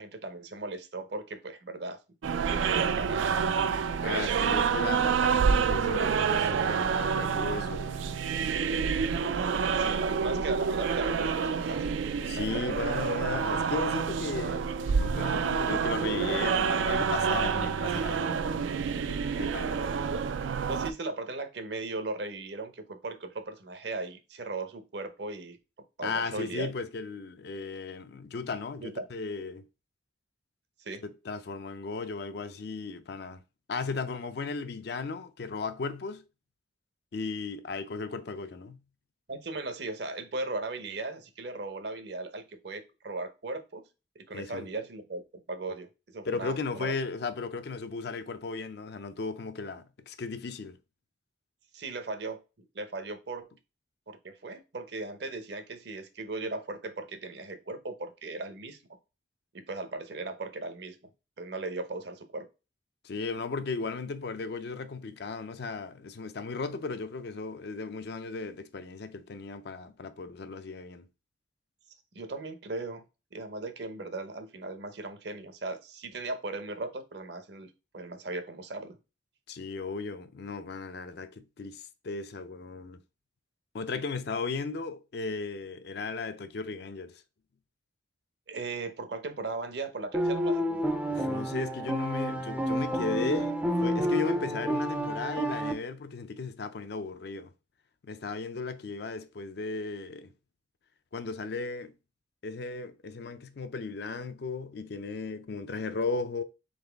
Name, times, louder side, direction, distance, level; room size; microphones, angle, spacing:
voice 1, 0.0-2.0 2.5-3.4 4.0-4.4 9.8-11.9 12.4-12.6 20.1-20.2 20.7-25.6 26.0-26.7 28.8-29.0 30.8-31.0 39.3-43.8 44.1-47.0 51.7-52.4 52.7-53.5 54.1-58.8 59.5-61.1 61.4-62.5 72.1-73.0 73.3-79.0 88.5-91.0, right 3 dB, 60° right, 0.7 m, -37 dB
sound 1, 2.2-20.9, right 6 dB, 80° right, 0.4 m, -28 dB
voice 2, 4.0-8.2 12.2-18.8 19.1-19.8 26.0-29.6 31.2-33.4 33.7-36.2 37.1-38.8 44.3-44.7 46.3-50.8 63.0-71.0 79.5-83.0 83.7-87.1 91.1-97.5 98.0-100.3 101.1-101.9 102.4-106.4, left 4 dB, 60° left, 0.4 m, -36 dB
sound 2, 90.1-95.7, equal, 10° right, 0.4 m, -29 dB
4.0 x 3.8 x 3.4 m
head